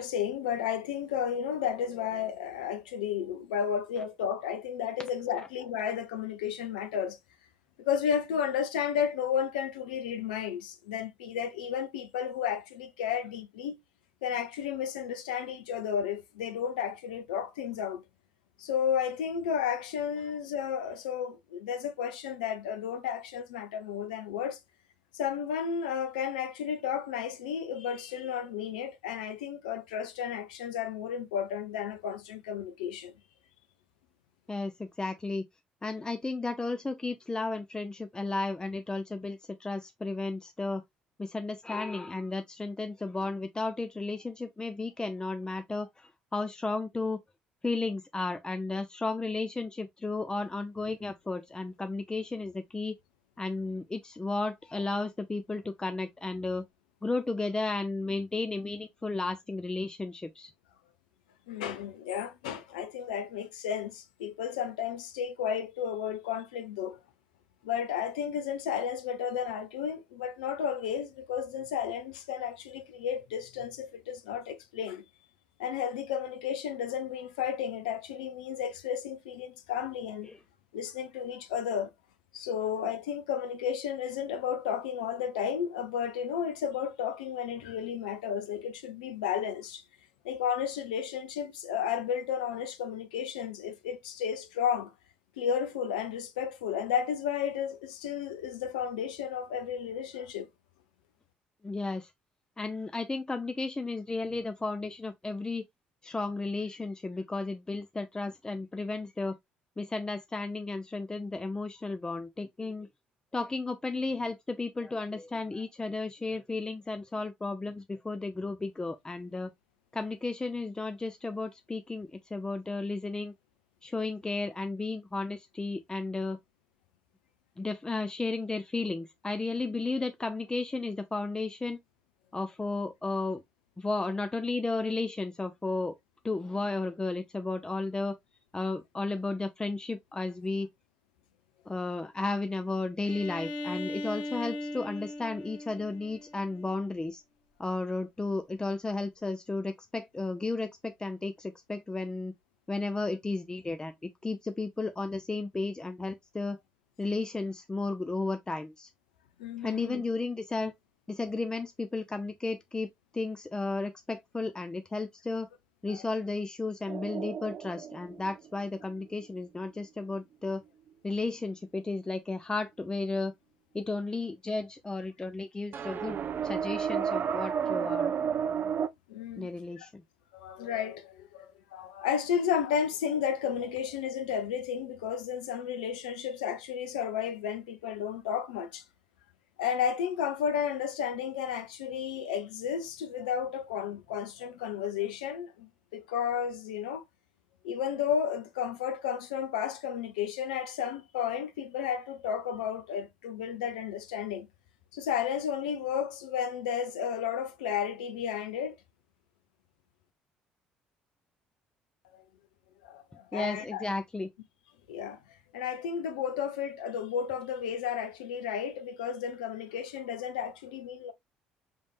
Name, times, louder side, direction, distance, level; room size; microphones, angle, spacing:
voice 1, 0.0-7.2 7.8-13.7 14.2-18.0 18.6-24.6 25.1-33.1 61.5-67.0 67.6-75.0 75.6-80.3 80.7-81.9 82.3-89.8 90.2-94.9 95.4-100.5 159.4-160.0 179.1-179.5 179.8-179.9 180.3-188.8 189.6-197.0 197.6-204.5 204.9-208.8 212.1-212.2 212.8-213.8 214.9-215.2 215.5-221.1, left 8 dB, 75° left, 0.6 m, -33 dB
voice 2, 34.5-35.4 35.8-40.8 41.2-47.2 47.6-53.0 53.4-56.6 57.0-60.5 80.3-80.4 101.6-102.1 102.6-105.6 106.0-109.4 109.8-112.9 113.3-119.5 119.9-123.3 123.8-126.4 127.6-131.8 132.3-133.4 133.8-136.0 136.2-138.2 138.5-140.7 141.7-147.2 147.6-152.3 152.7-153.9 154.2-156.6 157.0-158.9 159.6-160.7 161.1-165.5 165.8-170.6 171.0-173.3 173.7-176.2 176.4-178.1 179.4-180.0 213.3-214.3, left 3 dB, 15° left, 0.6 m, -33 dB
Bowed string instrument, 143.0-146.8, left 1 dB, 45° left, 1.5 m, -38 dB
sound 1, 166.9-169.2 175.7-178.9, right 7 dB, 45° right, 0.5 m, -31 dB
5.2 x 3.5 x 2.5 m
figure-of-eight pair, 50°, 5 cm